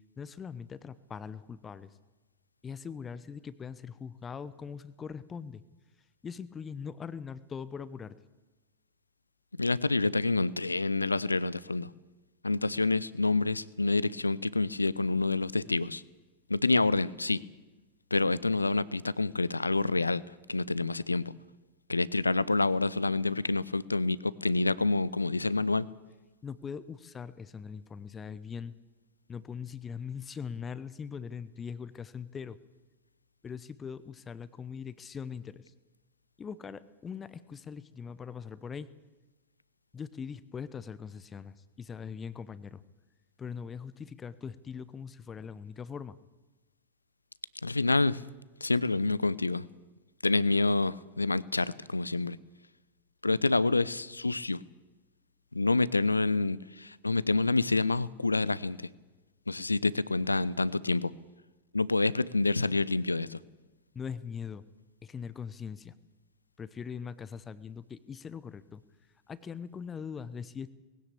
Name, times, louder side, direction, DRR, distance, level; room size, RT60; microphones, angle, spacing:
voice 1, 0.2-2.0 2.6-5.6 6.2-8.2 26.4-28.7 29.3-32.6 33.4-35.7 36.4-38.9 39.9-42.8 43.4-46.2 63.9-64.6 65.0-65.9 66.6-68.8 69.3-70.7, left 6 dB, 20° left, 16 dB, 0.8 m, -41 dB
voice 2, 9.6-11.9 12.4-16.0 16.5-17.4 18.1-20.2 20.5-21.3 21.9-25.9 47.6-48.2 48.6-49.7 50.2-52.4 53.2-54.6 55.5-58.9 59.5-61.1 61.7-63.4, left 3 dB, 80° left, 21 dB, 0.6 m, -27 dB
19.5 x 17.0 x 8.5 m, 1.1 s
figure-of-eight pair, 90°, 0 cm